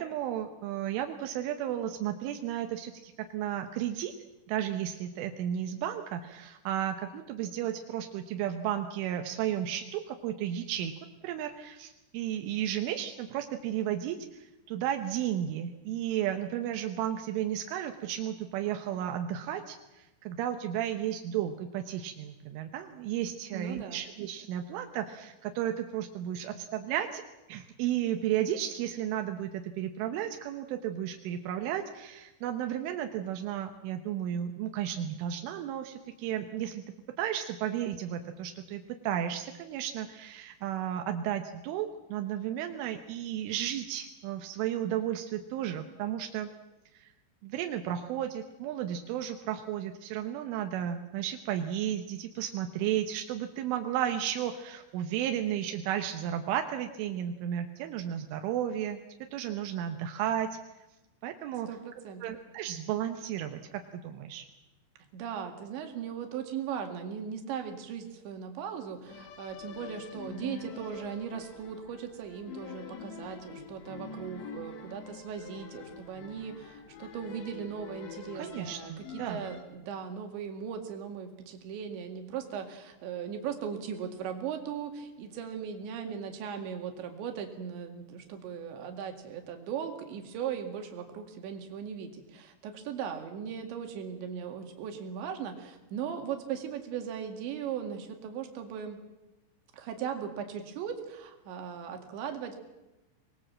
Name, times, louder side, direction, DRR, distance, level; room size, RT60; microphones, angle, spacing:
voice 1, 0.0-4.1 4.5-10.9 11.2-27.2 27.5-36.8 37.2-46.5 46.9-47.1 47.4-59.0 59.3-60.6 61.2-61.7 62.2-64.5 78.4-79.5, right 11 dB, 90° right, 6 dB, 3.7 m, -33 dB
voice 2, 23.5-24.0 61.7-62.2 65.1-99.0 99.7-102.6, right 7 dB, 70° right, 5 dB, 4.5 m, -38 dB
sound 1, 69.1-79.6, left 5 dB, 70° left, 4.3 m, -45 dB
25.0 x 21.0 x 7.4 m, 1.0 s
omnidirectional pair, 5.5 m